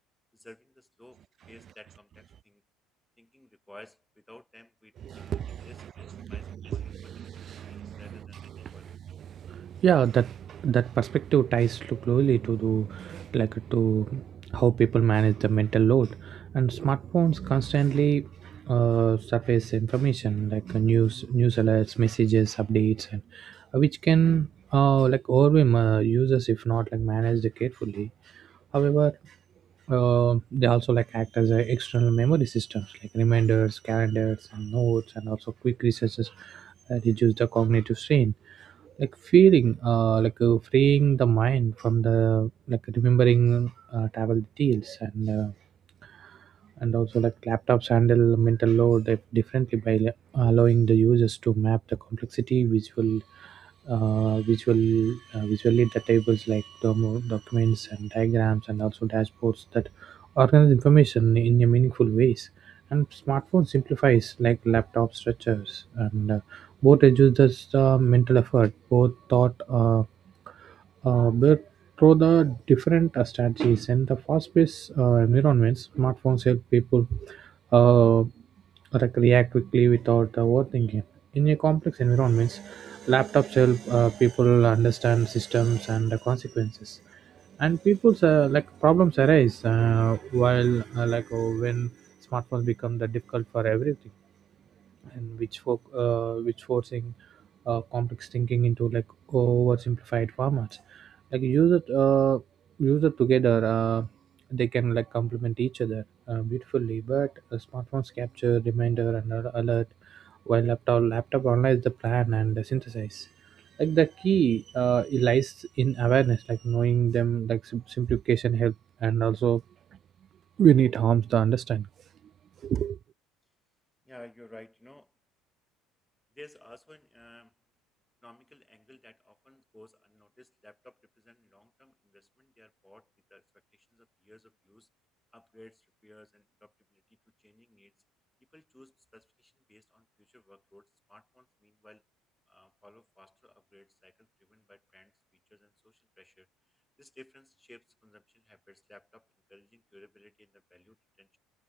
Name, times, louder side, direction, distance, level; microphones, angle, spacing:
voice 1, 0.3-2.6 3.2-9.0 124.0-125.1 126.3-127.5 128.2-133.5 133.7-134.9 135.3-137.0 137.4-137.9 138.5-142.0 142.5-145.1 145.5-146.5 147.0-151.4, left 1 dB, 5° left, 3.0 m, -55 dB
voice 2, 5.1-5.7 6.9-8.0 8.7-8.8 9.4-28.5 28.7-29.4 29.9-45.5 46.0-46.4 46.8-70.1 70.5-70.7 71.0-71.7 72.0-78.3 78.9-81.0 81.3-87.2 87.6-91.9 92.3-94.0 95.1-97.1 97.7-99.0 99.3-102.4 102.8-104.1 104.5-113.3 113.8-118.7 119.0-119.6 120.6-121.9 122.6-123.0, right 9 dB, 45° right, 0.3 m, -24 dB
supercardioid pair, 95°, 0 cm